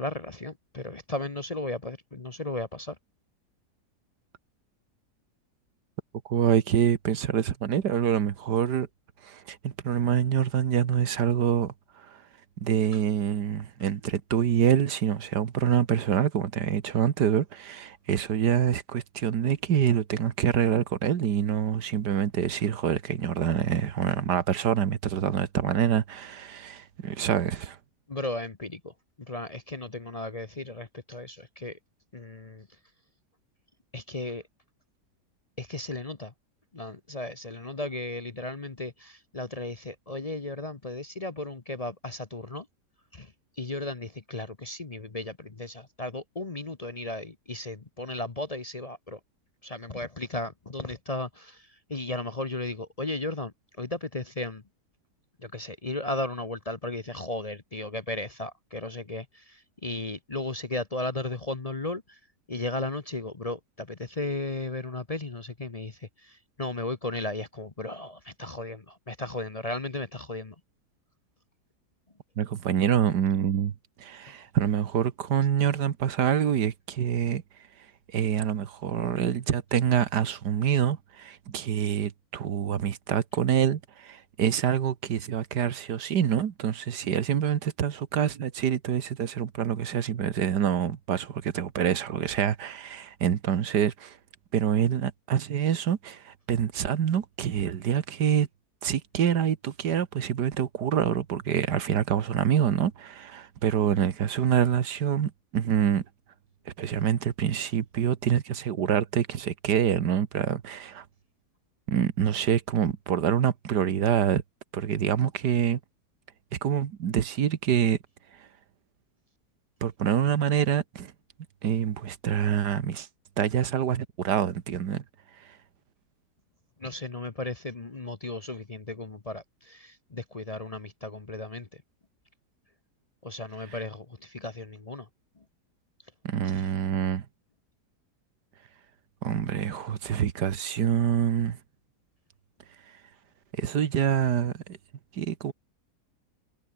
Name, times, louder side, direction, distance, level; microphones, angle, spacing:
voice 1, 0.0-3.0 28.1-28.9 29.2-31.8 32.1-32.7 33.9-34.4 35.6-36.3 36.7-42.7 43.1-43.3 43.6-49.2 49.6-54.6 55.4-62.2 62.5-70.5 74.4-74.5 126.8-131.8 133.2-135.1 136.5-136.7, left 2 dB, 25° left, 0.9 m, -35 dB
voice 2, 6.3-8.9 9.2-12.2 12.6-27.8 72.4-73.7 74.0-77.4 78.1-94.2 94.5-98.5 98.8-106.0 106.8-111.1 111.9-114.4 114.7-115.8 116.6-118.0 118.4-118.5 119.8-121.1 121.6-123.1 123.4-125.0 136.2-137.3 139.2-141.6 143.6-144.8 145.1-145.5, right 9 dB, 80° right, 1.8 m, -26 dB
omnidirectional pair, 1.8 m